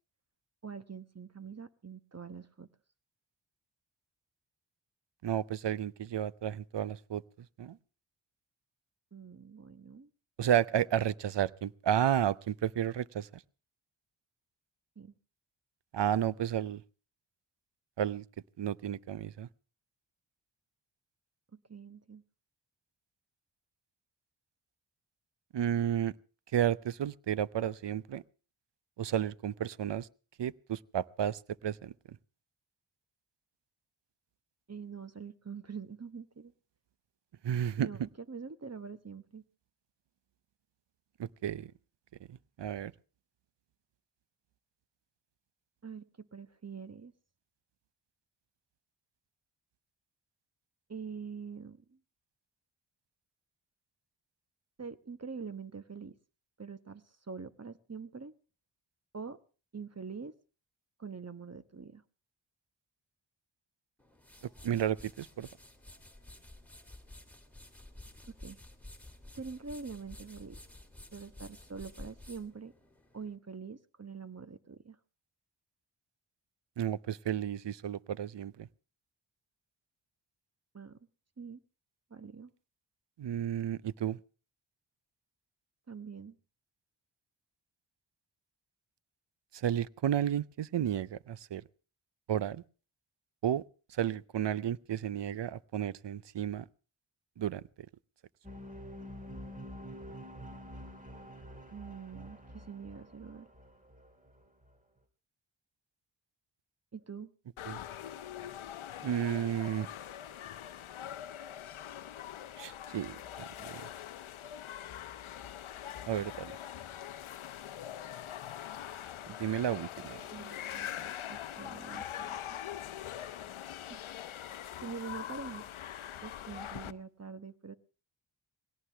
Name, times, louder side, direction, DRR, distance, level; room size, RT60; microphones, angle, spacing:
voice 1, 0.6-2.7 9.1-10.1 15.0-15.2 21.7-22.2 34.7-36.5 37.8-39.4 45.8-47.1 50.9-52.0 54.8-56.2 56.6-58.3 59.1-59.4 59.7-60.3 61.0-62.0 68.3-68.6 69.3-70.6 71.1-72.7 73.1-75.0 80.7-81.0 81.4-81.6 82.1-82.5 85.9-86.3 101.7-103.5 106.9-107.3 120.3-122.6 123.9-124.0 124.8-125.6 126.2-127.7, right 5 dB, 30° right, 12 dB, 1.1 m, -45 dB
voice 2, 5.2-7.2 7.6-7.8 10.4-13.3 15.9-16.8 18.0-18.2 18.6-19.5 25.5-26.1 26.5-28.2 29.0-30.1 30.4-31.9 37.4-37.9 41.2-41.7 42.6-42.9 64.6-65.5 76.8-78.7 83.2-84.2 89.6-91.6 92.3-92.6 93.4-93.6 94.0-96.6 97.4-97.6 107.7-107.8 109.0-109.9 112.6-113.2 113.7-113.8 116.1-116.5 119.4-120.2, right 10 dB, 60° right, 20 dB, 0.7 m, -32 dB
sound 1, 64.0-73.4, left 1 dB, 5° left, 3.0 m, -52 dB
sound 2, 98.4-104.8, equal, 15° right, 2.6 m, -48 dB
sound 3, 107.6-126.9, left 10 dB, 80° left, 0.7 m, -43 dB
19.5 x 17.5 x 3.4 m, 0.37 s
cardioid pair, 50°, 48 cm